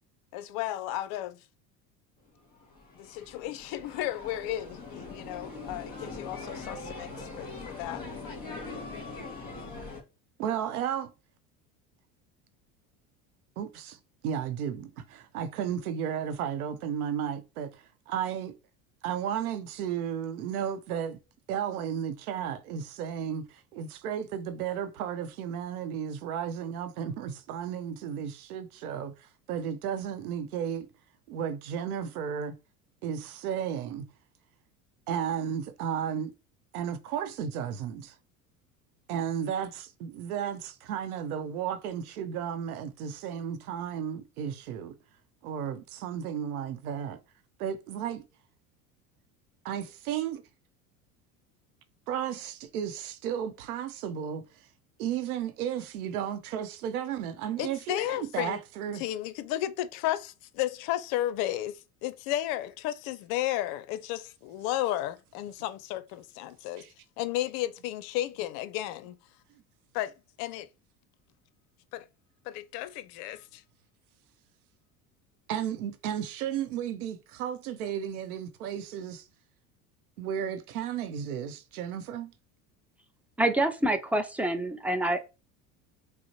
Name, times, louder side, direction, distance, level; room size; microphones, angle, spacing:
voice 1, 0.3-1.4 3.0-8.0 57.6-58.6 59.0-66.9 67.2-69.2 69.9-70.1 70.4-70.7 71.9-72.1 72.5-73.6, left 13 dB, 55° left, 0.6 m, -33 dB
sound 1, 2.3-10.0, left 3 dB, 20° left, 2.0 m, -42 dB
voice 2, 10.4-11.1 13.6-14.0 14.2-18.5 19.0-21.2 21.5-30.9 31.3-32.5 33.0-34.1 35.1-36.3 36.7-38.2 39.1-44.9 45.4-47.2 47.6-48.2 49.6-50.4 52.1-54.5 55.0-59.0 66.8-66.9 75.5-79.2 80.2-82.3, right 8 dB, 75° right, 0.7 m, -33 dB
voice 3, 83.4-85.2, right 1 dB, 5° right, 0.5 m, -26 dB
6.1 x 2.1 x 2.9 m
hypercardioid pair, 80°, 44 cm